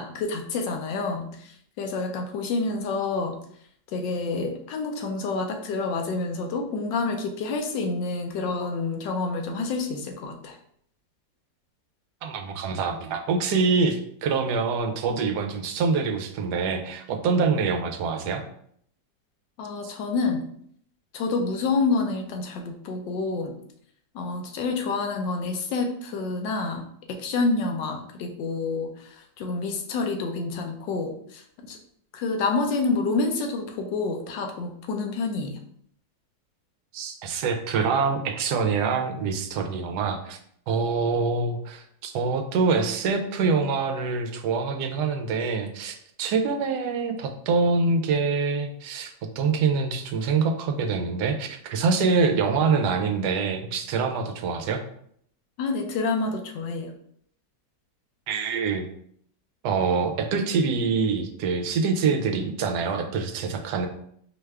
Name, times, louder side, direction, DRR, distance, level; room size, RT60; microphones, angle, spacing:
voice 1, 0.0-1.5 1.8-3.4 3.9-10.6 19.6-20.4 21.1-23.5 24.1-31.4 31.7-31.8 32.1-35.6 55.6-56.9, left 3 dB, 85° left, 4 dB, 1.3 m, -28 dB
voice 2, 12.2-18.4 36.9-40.4 40.7-54.8 58.3-58.8 59.6-63.9, right 4 dB, 75° right, 5 dB, 1.1 m, -25 dB
4.5 x 2.3 x 3.3 m, 0.65 s
omnidirectional pair, 1.9 m